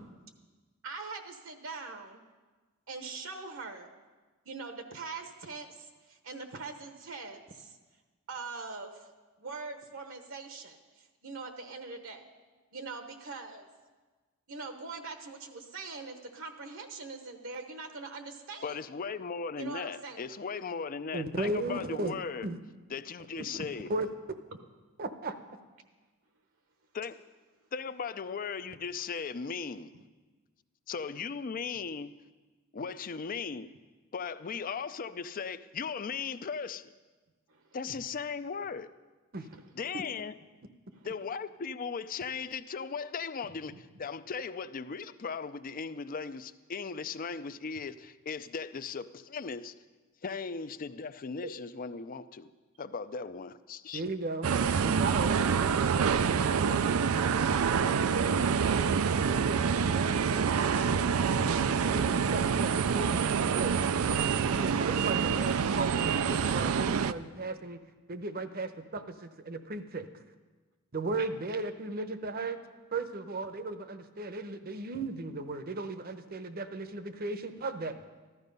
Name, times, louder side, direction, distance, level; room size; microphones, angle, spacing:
voice 1, 0.8-2.2 2.9-3.9 4.4-7.8 8.3-9.1 9.4-12.3 12.7-13.7 14.5-18.8 19.6-20.2 29.9-30.0 37.5-37.6 39.5-39.6 40.9-41.1 51.4-51.5, right 4 dB, 65° right, 1.1 m, -42 dB
voice 2, 18.6-22.5 22.9-23.9 26.9-27.2 27.7-29.9 30.9-32.2 32.7-33.7 34.1-36.9 37.7-38.9 39.7-40.3 41.0-49.7 50.2-52.5 52.8-54.0, left 5 dB, 40° left, 0.5 m, -37 dB
voice 3, 21.1-22.1 22.4-22.6 23.4-23.5 23.9-24.1 25.0-25.4 39.3-39.5 53.9-54.5 54.8-57.0 57.6-58.3 58.6-61.1 61.7-63.7 64.5-67.8 68.1-70.2 70.9-72.6 72.9-78.1, right 2 dB, 45° right, 0.9 m, -36 dB
sound 1, 54.4-67.1, right 6 dB, 85° right, 0.5 m, -27 dB
14.5 x 12.5 x 5.4 m
head